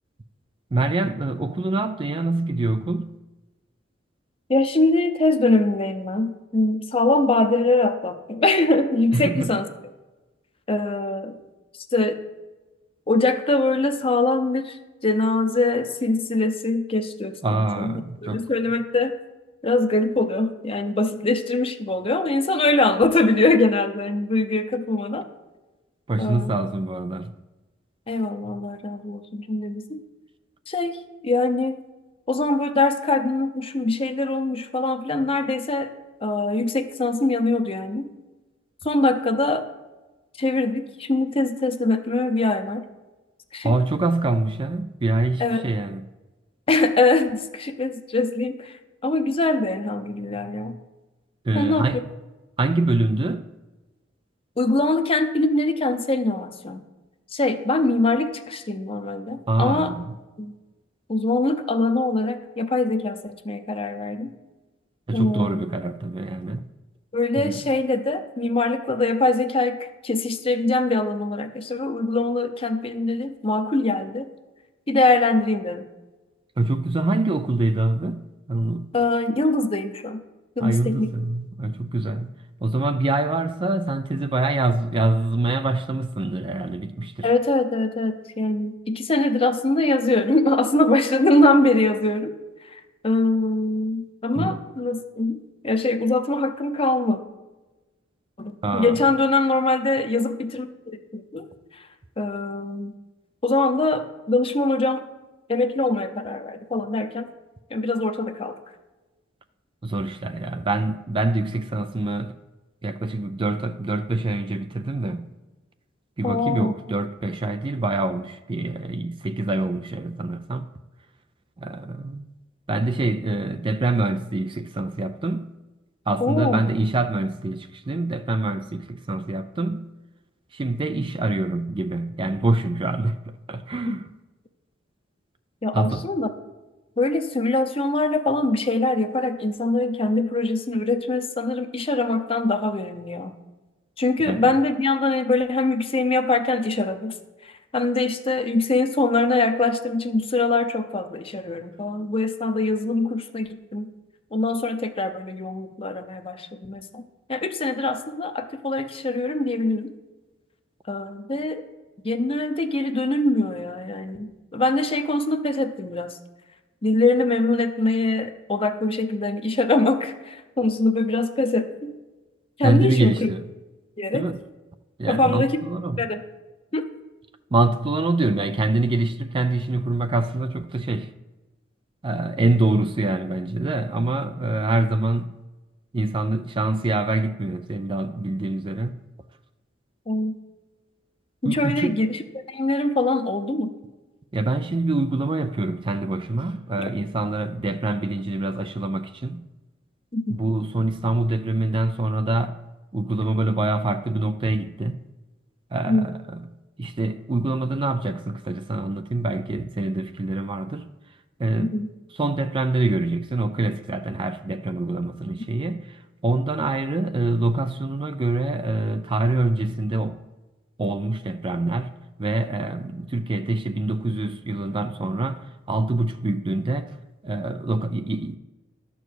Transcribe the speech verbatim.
Meryem, e, okulu ne yaptın ya? Nasıl gidiyor okul? Ya şimdi tez dönemindeyim ben. Hmm, Sağlam badireler atlattım. Yüksek lisans. Ee, işte Ocak'ta böyle sağlam bir cenaze silsilesi geçti üstümüzden. Aa, Böyle çok söylemek de biraz garip oluyor. Yani basitleştirmiş gibi oluyor ama insan öyle anlatabiliyor genelde. Yani duyguya kapılmadan. başınız Ee, sağ olsun bu arada. Eyvallah, Allah razı olsun cümlemizin. Şey yani o zaman böyle ders kaydını unutmuşum, bir şeyler olmuş falan filan. Neredeyse e, yüksek lisansım yanıyordu yani. Son dakikada çevirdik. Şimdi tezi teslim etmeye bir ay var. Aa, Sıkışık. çok az kalmış ya. Bir ay hiçbir şey Evet. yani. Evet, sıkışık ve stresliyim. Ama güzel de elhamdülillah ya. E, Sen ne hangi, yapıyorsun? hangi bölümdü? Uygulamalı kent bilimleri, kentsel inovasyon. Şey, ben mimarlık çıkışlıyım normalde. Aa, Ama uzmanlık alanı olarak yapay zeka seçmeye karar verdim. e, çok doğru bir karar tabii yani. Hı Böyle hı. şeyle de mimarlıkla da yapay zekayı kesiştirebileceğim bir alan olarak da işte böyle uygulamalı kent bilimleri makul geldi. Bir değerlendireyim dedim. E, çok güzel. Hangi okuldaydı abi? Ben onu... Ee, Yıldız'dayım şu an. Ay, Yıldız Teknik. Yıldız'da. Ay, çok güzel. O zaman bir ay varsa sen tezi bayağı yaz, yazmaya başlamışsındır herhalde, bitmiştir. Evet, evet, evet, evet. Yani iki senedir aslında yazıyorum. Aslında başladığımdan beri yazıyorum. Ee, Hı. Ama nasıl diyeyim? Ya şey uzatma hakkım kalmadı. Aa, Geçen dönem normalde yazıp bitirmek gerekiyordu. Ee, O zaman da danışman hocam emekli olmaya karar verdi falan derken yani biraz ortada kaldık. zor işler ya. Ben ben de yüksek lisansımı yaklaşık dört dört beş ay önce bitirdim de. Bir bakayım, Aa, yok, dört beş ay değil, bayağı olmuş. Bir e, sekiz ay olmuş evet, sanırsam. Ee, Ben de şey e, deprem mühendisliği yüksek lisansı yaptım. Aslında ben de oo, inşaat mühendisliği çıkışlıyım. Deprem mühendisliği yüksek lisansı yaptım. Şimdi de iş arıyorum gibi. Yani boşum şu anda. ya Az- aslında böyle simülasyonlarla falan bir şeyler yaparak insanların kendi projesini üretmesi sanırım iş aramaktan daha verimli ya. Çünkü ben de bir yandan hani böyle hem yükseğimi yaparken iş aradım. Hem de işte yükseğin sonlarına yaklaştığım için bu sıralar çok fazla iş arıyorum falan. Bu esnada yazılım kursuna gittim. Ondan sonra tekrar böyle yoğunlukla aramaya başladım mesela. Yani üç senedir aslında aktif olarak iş arıyorum diyebilirim. Aa, ve genelde geri dönülmüyor ya yani. Ben de şey konusunda pes ettim biraz. Birilerini memnun etmeye odaklı bir şekilde hani iş aramak konusunda böyle biraz pes ettim. Kendi Kendimi işimi kurmak geliştiriyor. Değil mi? diyerek Yani kafamdaki mantıklı olan o. fikirleri. Hı? Mantıklı olan o diyorum. Yani kendini geliştirip kendi işini kurmak aslında çok da şey. e, En doğrusu yani, bence de. Ama e, her zaman insanın şansı yaver gitmiyor. Senin de bildiğin üzere. Yani hiç öyle Üçün, gelişim deneyimlerim falan oldu mu? Ya ben şimdi bir uygulama yapıyorum kendi başıma. Ee, insanlara deprem bilincini biraz aşılamak için. Bu son İstanbul depreminden sonra da uygulama böyle bayağı farklı bir noktaya gitti. Ee, Hı. işte uygulamada ne yapacaksın, kısaca sana anlatayım. Belki senin de fikirlerin vardır. Ee, Hı hı. Son depremleri göreceksin. O klasik zaten her deprem uygulamasının şeyi. Ondan ayrı e, lokasyonuna göre e, tarih öncesinde o- olmuş depremler ve e, Türkiye'de işte bin dokuz yüz yılından sonra altı buçuk büyüklüğünde e, loka-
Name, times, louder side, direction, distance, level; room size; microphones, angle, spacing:
voice 1, 0.7-3.1 9.1-9.6 17.4-18.4 26.1-27.4 43.6-46.0 51.4-52.0 52.6-53.5 59.5-60.2 65.1-66.6 67.4-67.6 76.6-78.9 80.6-82.3 82.6-87.3 94.4-94.6 98.6-99.0 109.8-112.3 112.8-115.3 116.2-120.7 121.6-122.3 122.7-125.5 126.1-129.9 130.5-134.1 135.7-136.0 144.3-144.5 172.6-173.4 174.1-174.4 175.0-176.0 177.5-181.1 182.0-185.3 185.9-189.0 191.4-192.0 194.3-199.5 200.3-202.6 202.9-205.0 205.7-206.4 206.8-210.9 211.4-211.8 212.1-220.2 220.8-221.9 222.2-226.9 227.2-228.4, right 2 dB, 25° right, 0.4 m, -25 dB
voice 2, 4.5-9.7 10.7-11.4 11.9-12.2 13.1-14.8 15.0-17.9 18.2-19.1 19.6-25.2 26.2-26.5 28.1-30.0 30.7-31.0 31.2-31.8 32.3-35.9 36.2-38.1 38.8-39.7 40.4-42.8 43.5-43.7 45.4-45.6 46.7-48.7 49.0-50.8 51.5-51.9 54.6-56.8 57.3-59.9 60.4-60.5 61.1-64.3 65.1-65.6 67.1-69.8 70.0-74.3 74.9-75.9 78.9-80.2 80.6-81.1 87.2-92.3 92.7-97.2 98.4-101.5 102.2-102.9 103.4-105.1 105.5-107.3 107.7-108.6 116.2-116.7 126.2-126.6 133.9-134.0 135.6-136.3 137.0-143.3 144.0-147.2 147.7-153.9 154.3-157.0 157.3-159.9 160.9-161.6 162.0-166.1 166.8-171.9 172.6-173.3 174.0-174.2 175.1-175.6 176.0-176.2 176.7-176.9 190.1-190.3 191.4-192.2 192.5-193.7 200.1-200.4 205.9-206.1 211.6-211.9, left 2 dB, 30° left, 0.8 m, -23 dB
12.0 x 4.7 x 8.0 m
head